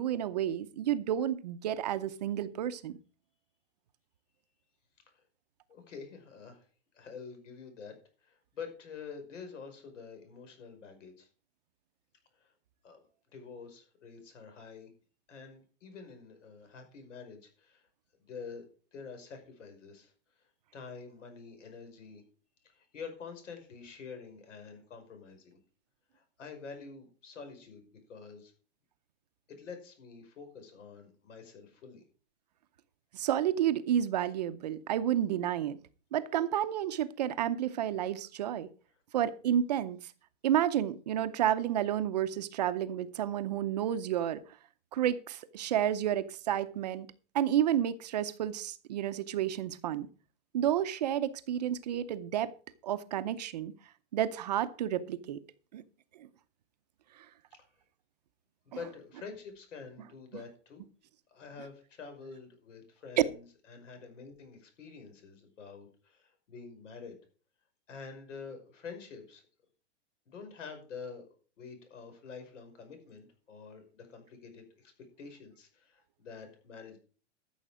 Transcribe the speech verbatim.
in a ways you don't get as a single person. Okay, uh, I'll give you that. But uh, there's also the emotional baggage. Um, Divorce rates are high, and even in uh, happy marriage, there there are sacrifices, time, money, energy. You're constantly sharing and compromising. I value solitude because it lets me focus on myself fully. Solitude is valuable, I wouldn't deny it. But companionship can amplify life's joy. For intense, imagine, you know, traveling alone versus traveling with someone who knows your quirks, shares your excitement, and even makes stressful, s- you know, situations fun. Those shared experience create a depth of connection that's hard to replicate. But friendships can do that too. I have traveled with friends and had amazing experiences about being married. And uh, friendships don't have the weight of lifelong commitment or the complicated expectations that marriage.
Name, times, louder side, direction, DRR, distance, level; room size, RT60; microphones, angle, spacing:
voice 1, 0.0-3.0 33.1-35.8 36.1-38.7 39.1-40.0 40.4-44.4 44.9-47.1 47.3-50.1 50.5-52.5 52.8-53.7 54.1-55.4 55.7-55.8, right 10 dB, 35° right, 12 dB, 0.6 m, -30 dB
voice 2, 5.7-6.7 6.9-7.9 8.2-11.3 12.4-12.5 12.8-13.0 13.3-14.9 15.3-17.9 18.2-18.7 18.9-20.1 20.7-22.2 22.6-25.6 26.1-28.5 29.5-32.0 58.7-60.8 61.3-67.2 67.9-69.4 70.3-74.9 75.2-77.0, left 5 dB, 90° left, 6 dB, 5.4 m, -47 dB
13.5 x 7.2 x 4.9 m, 0.38 s
supercardioid pair, 175°, 36 cm